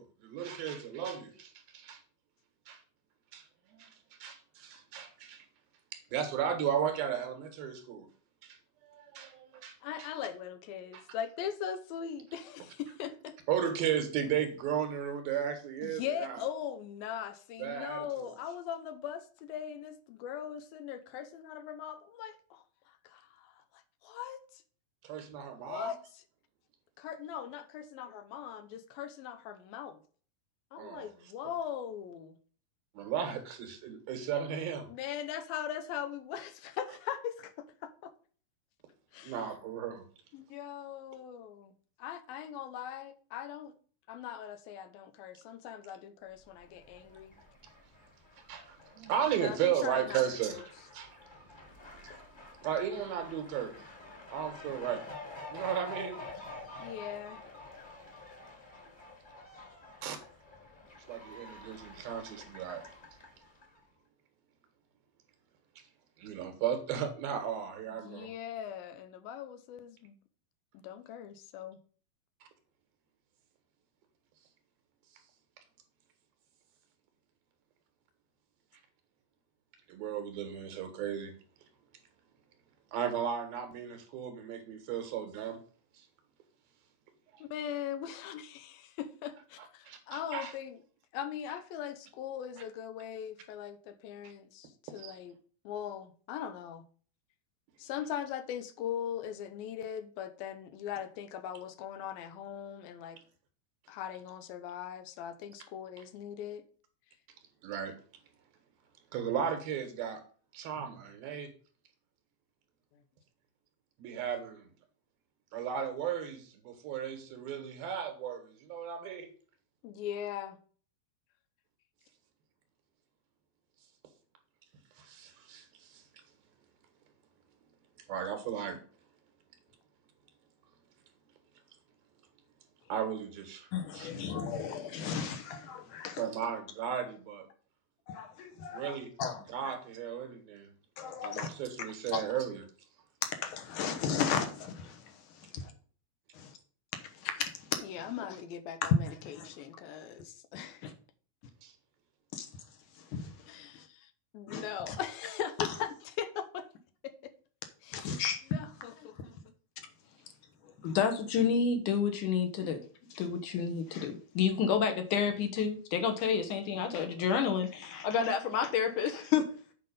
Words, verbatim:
The little kids will love you. That's what I do. I work out at elementary school. I, I like little kids. Like, they're so sweet. Older kids think they grown than what they actually is. Yeah. Oh, nah. See, no. Attitude. I was on the bus today, and this girl was sitting there cursing out of her mouth. I'm like, oh, my God. Like, what? Cursing out her mom? What? Cur- no, not cursing out her mom. Just cursing out her mouth. I'm oh. like, whoa. Relax. It's, it's seven a.m. Man, that's how that's how we was. Nah, for real. Yo. I, I ain't gonna lie. I don't, I'm not gonna say I don't curse. Sometimes I do curse when I get angry. I don't even feel right cursing. Like, even when I do curse, I don't feel right. You know what I mean? Yeah. It's like you're introducing consciousness, like, you know, fucked up. Not all. Here I go. Yeah, and the Bible says don't curse, so. The world we live in is so crazy. I ain't gonna lie, not being in school been making me feel so dumb. Man, I don't think, I mean, I feel like school is a good way for, like, the parents to, like, well, I don't know. Sometimes I think school isn't needed, but then you got to think about what's going on at home and, like, how they gonna survive. So I think school is needed. Right. Because a lot of kids got trauma, and they be having a lot of worries before they should really have worries. You know what I mean? Yeah. Like, I feel like I really just hurt my anxiety, but really, God can heal anything. Like my sister was saying earlier. Yeah, I'm gonna have to get back on medication because no. That's what you need. Do what you need to do. Do what you need to do. You can go back to therapy too. They're gonna tell you the same thing I told you. Journaling. I got that from my therapist.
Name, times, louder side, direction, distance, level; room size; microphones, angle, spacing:
voice 1, 0.0-2.0 2.7-2.8 3.3-3.9 4.2-5.4 5.9-8.1 8.4-8.6 8.8-10.1 10.9-11.0 13.5-16.4 17.6-18.3 25.0-25.9 30.8-31.1 32.9-34.9 39.2-40.0 48.5-50.6 50.9-51.1 52.6-53.8 54.3-55.0 55.5-56.2 60.0-60.2 61.1-62.8 66.2-68.3 79.9-81.3 82.9-85.6 89.6-90.5 95.0-95.2 107.6-107.9 109.1-110.2 110.5-111.5 114.0-114.7 115.5-119.3 125.0-126.0 128.1-128.8 132.9-133.7 133.9-134.2 136.2-137.5 138.7-139.1 139.5-140.7 141.2-142.6 151.6-151.7, right 9 dB, 85° right, 3.4 m, -35 dB
voice 2, 9.8-13.4 15.8-23.6 24.0-24.4 25.7-26.2 27.0-30.0 30.7-32.4 34.9-38.1 39.1-39.4 40.3-41.7 42.0-43.7 44.1-47.4 49.4-50.6 56.8-57.4 67.9-70.2 70.7-71.8 87.4-90.8 91.1-95.3 95.6-96.8 97.8-103.2 103.9-106.6 119.8-120.6 147.8-150.9 153.5-156.7 157.0-157.3 157.8-158.2 158.5-159.2, left 9 dB, 85° left, 2.7 m, -40 dB
Fowl, 46.4-63.8, left 2 dB, 20° left, 1.3 m, -49 dB
voice 3, 133.7-136.2 138.1-139.7 141.0-141.5 142.1-142.2 143.4-145.0 145.5-145.7 146.3-146.5 147.2-147.5 148.3-148.4 148.8-149.5 150.8-150.9 152.3-152.5 153.1-153.3 154.5-155.0 157.9-158.4 159.2-159.3 160.8-162.8 163.1-169.5, left 6 dB, 70° left, 2.3 m, -31 dB
8.0 x 5.2 x 5.4 m
omnidirectional pair, 4.1 m